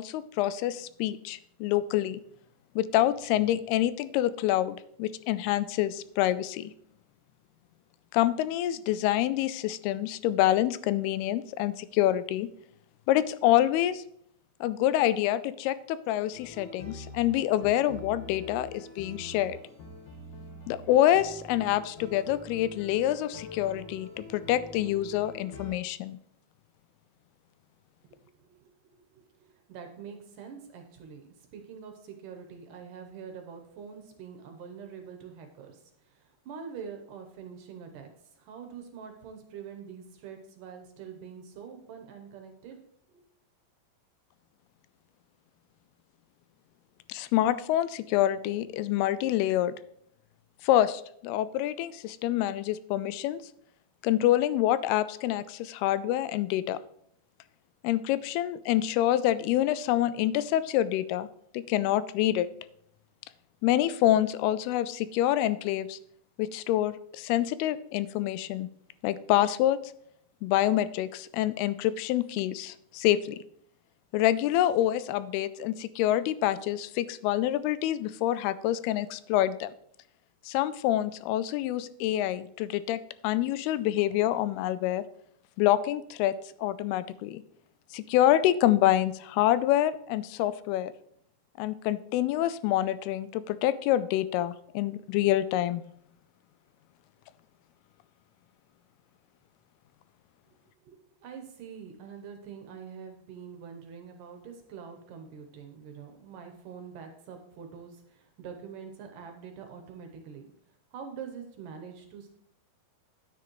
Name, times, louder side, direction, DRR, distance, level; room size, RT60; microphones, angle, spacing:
voice 1, 0.0-2.2 2.8-6.7 8.1-12.5 13.1-14.0 14.6-19.6 20.7-26.2 47.1-49.7 50.6-53.4 54.0-56.8 57.8-61.3 61.5-62.5 63.6-66.0 66.4-68.7 69.0-69.8 70.4-73.4 74.1-79.7 80.5-85.0 85.6-87.4 87.9-90.9 91.6-95.8, left 13 dB, 90° left, 15 dB, 2.5 m, -27 dB
sound 1, 16.3-25.8, left 2 dB, 60° left, 2.6 m, -45 dB
voice 2, 28.1-42.8 43.1-43.2 100.8-110.5 110.9-112.3, right 6 dB, 70° right, 5 dB, 2.3 m, -45 dB
9.9 x 9.2 x 3.1 m, 0.70 s
omnidirectional pair, 4.4 m